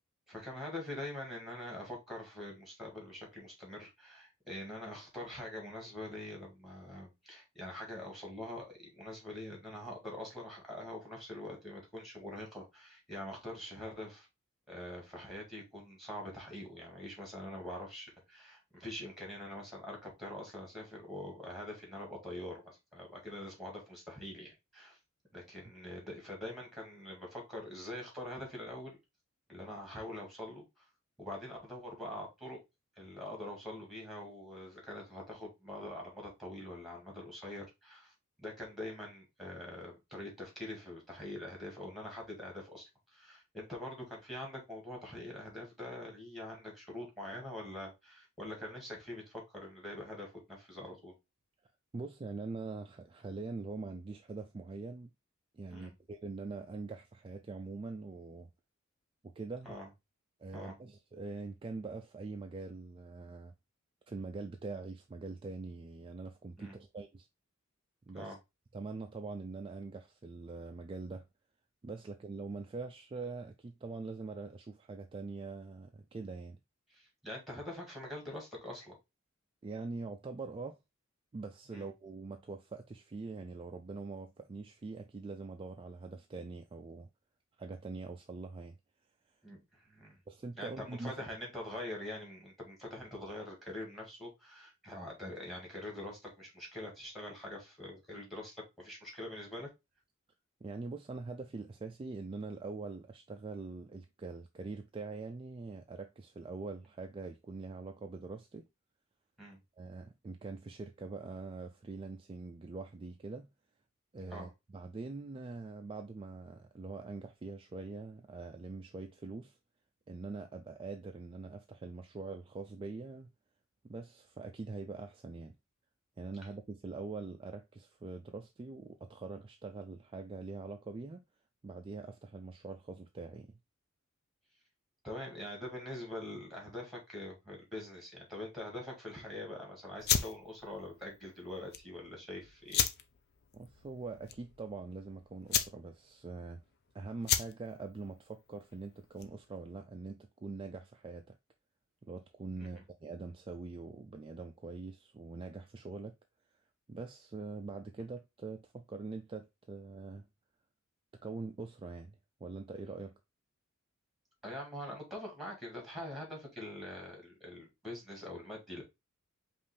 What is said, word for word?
فكان هدفي دايما ان انا افكر في المستقبل بشكل مستمر، ان انا اختار حاجه مناسبه ليا لما يعني حاجه اوصل لها مناسبه ليا ان انا هقدر اصلا احققها، وفي نفس الوقت ما تكونش مرهقه. يعني ما اختارش هدف آه، في حياتي يكون صعب تحقيقه. يعني ما يجيش مثلا انا ما بعرفش، مفيش امكانيه ان انا مثلا اركب طياره اصلا اسافر وابقى هدفي ان انا ابقى طيار مثلا، ابقى كده ده اسمه هدف مستحيل يعني. لكن دا فدايما كان بفكر ازاي اختار هدفي الاول اللي انا هحاول اوصل له، وبعدين ادور بقى على الطرق اللي اقدر اوصل له بيها، واذا كانت هتاخد مدى على المدى الطويل ولا على المدى القصير. ده كان دايما آه، طريقة تفكيري في تحقيق الاهداف، او ان انا احدد اهداف اصلا. انت برضو كان في عندك موضوع تحقيق الاهداف ده ليه عندك شروط معينة، ولا ولا كان نفسك فيه بتفكر ان ده يبقى هدف وتنفذ على طول؟ بص، يعني انا ح- حاليا اللي هو ما عنديش هدف معين، يعني مم. غير ان انا انجح في حياتي عموما و... وكده. اه. آه، اه. بس آه، ان كان بقى في اي مجال، آه، في المجال بتاعي في مجال تاني، يعني انا في مم. كمبيوتر ساينس. بس اه. اتمنى طبعا ان انا انجح في المجال ده. بس لكن لو ما نفعش، آه، اكيد طبعا لازم أر- اشوف حاجة تانية كده يعني. يعني انت هدفك في مجال دراستك اصلا؟ يعني يعتبر اه بس مم. لو ما توفقتش فيه، يعني لو ربنا ما وفقنيش فيه، اكيد لازم ادور على هدف تاني او حاجة تانية اوصل لها يعني. مم. بس انت يعني انت قول لي منفتح مثلا. ان انت تغير، يعني انت منفتح ان انت تغير الكارير نفسه. يعني كارير دراستك مش مشكلة، تشتغل حاجة في كارير دراستك مفيش مشكلة بالنسبة لك؟ يعني بص، انا هدفي الاساسي ان انا الاول اشتغل الك- الكارير بتاعي، يعني اركز في الاول حاجة يكون ليها علاقة بدراستي. مم. آه، ان كان في شركة بقى فريلانسنج لوحدي كده. آه، اه. بعدين آه، بعد ما اللي هو انجح فيها شوية، آه، الم شوية فلوس، ان انا ابقى قادر ان انا افتح المشروع الخاص بيا. بس فاكيد هيبقى احسن يعني. يعني انا هدفي في الاول اركز في دراستي واتخرج اشتغل حاجة ليها علاقة بيها، بعديها افتح المشروع الخاص بتاعي يعني. تمام، يعني ده بالنسبة لأهدافك في البيزنس. يعني طب انت أهدافك في الحياة بقى، مثلا عايز تكون أسرة ولا بتأجل دلوقتي، ولا شايف ايه؟ بص، هو اكيد طبعا لازم اكون اسرة، بس آه، اهم حاجة قبل ما تفكر في ان انت تكون اسرة ولا لا، ان انت تكون ناجح في حياتك. اللي هو تكون مم. بني ادم سوي وبني ادم كويس وناجح في شغلك. بس آه، بعد كده ت- تفكر ان انت ت- تكون اسرة يعني. ولا انت ايه رأيك؟ يعني ما انا متفق معاك ان ده تحقق هدفك ال- ال- البيزنس او المادي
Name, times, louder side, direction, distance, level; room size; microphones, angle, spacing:
voice 1, 0.3-14.3 14.7-25.0 25.3-29.0 29.5-30.8 31.2-32.6 33.0-38.1 38.4-51.1 55.7-56.0 59.7-59.9 60.5-60.8 66.6-66.8 68.1-68.4 76.9-79.0 81.7-81.9 89.4-89.6 89.9-90.2 90.6-99.7 109.4-109.6 114.3-114.5 135.0-142.8 152.6-152.8 164.4-168.8, left 1 dB, ahead, 1.8 m, -44 dB
voice 2, 51.9-55.1 55.5-58.5 59.2-59.7 60.4-63.5 64.1-67.3 68.1-68.4 68.7-71.3 71.8-76.6 79.6-80.8 81.3-87.1 87.6-88.8 90.3-91.2 100.6-108.7 109.8-113.5 114.1-119.6 120.1-123.3 123.8-125.6 126.2-131.2 131.6-133.6 143.5-146.6 146.9-151.4 152.0-156.1 156.9-160.3 161.2-163.1, right 3 dB, 25° right, 0.3 m, -43 dB
sound 1, 140.0-149.5, left 9 dB, 50° left, 0.5 m, -36 dB
5.3 x 2.5 x 3.3 m
head